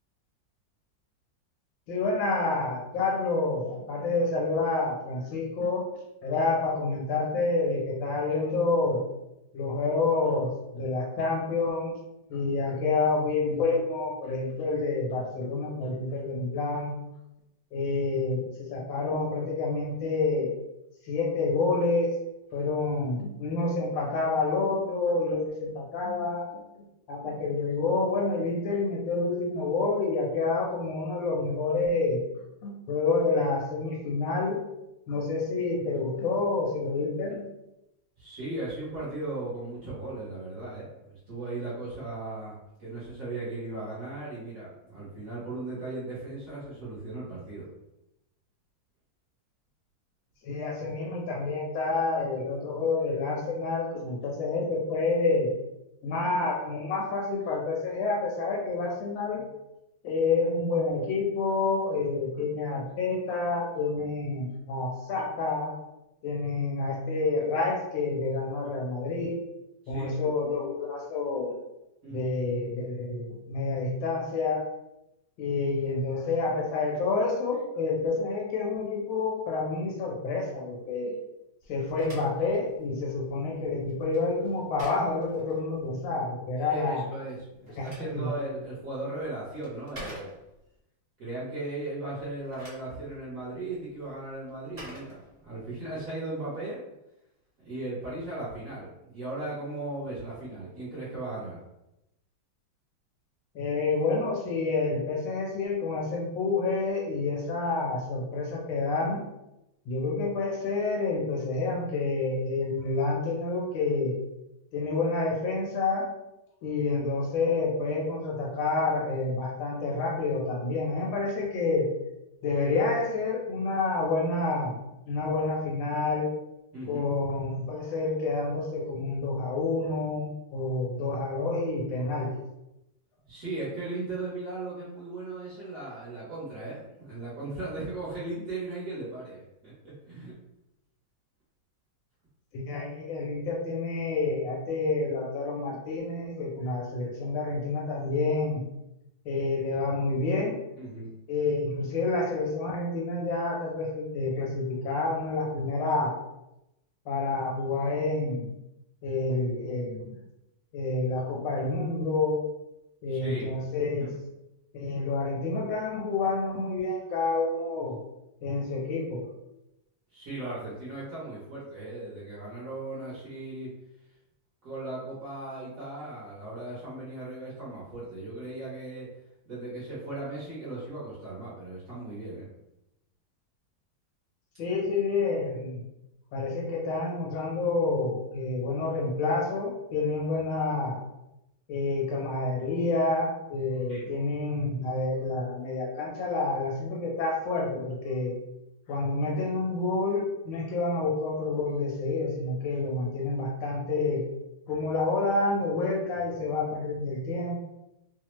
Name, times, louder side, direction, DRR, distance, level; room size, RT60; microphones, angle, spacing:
voice 1, 1.9-5.9 6.2-9.0 9.5-12.0 12.3-17.0 17.7-20.5 21.0-22.2 22.5-32.2 32.6-34.6 35.1-37.4 50.4-55.5 56.0-59.4 60.0-65.7 66.2-69.4 69.9-71.5 72.1-74.7 75.4-81.1 81.7-87.1 87.8-87.9 88.1-88.3 103.5-109.2 109.8-114.2 114.7-116.1 116.6-121.9 122.4-124.8 125.1-126.3 126.9-132.3 142.5-148.6 149.2-150.6 151.3-156.1 157.1-158.5 159.0-160.1 160.7-162.4 163.0-164.0 164.7-168.0 168.4-169.3 184.6-185.8 186.3-191.0 191.7-198.3 198.9-204.2 204.7-207.6, left 3 dB, 75° left, -2 dB, 1.5 m, -28 dB
voice 2, 38.2-47.7 69.8-70.3 72.0-72.3 86.6-90.3 91.2-96.8 97.6-101.6 126.7-127.0 133.3-140.3 150.8-151.1 163.1-163.6 164.0-164.2 170.1-173.7 174.6-179.1 179.4-182.4 193.9-194.1, right 2 dB, 55° right, -9 dB, 1.1 m, -37 dB
Telephone, 81.6-86.1 87.4-90.8 92.2-95.8, right 1 dB, 25° right, 1.0 m, -48 dB
3.3 x 2.0 x 3.0 m, 0.89 s
omnidirectional pair, 2.1 m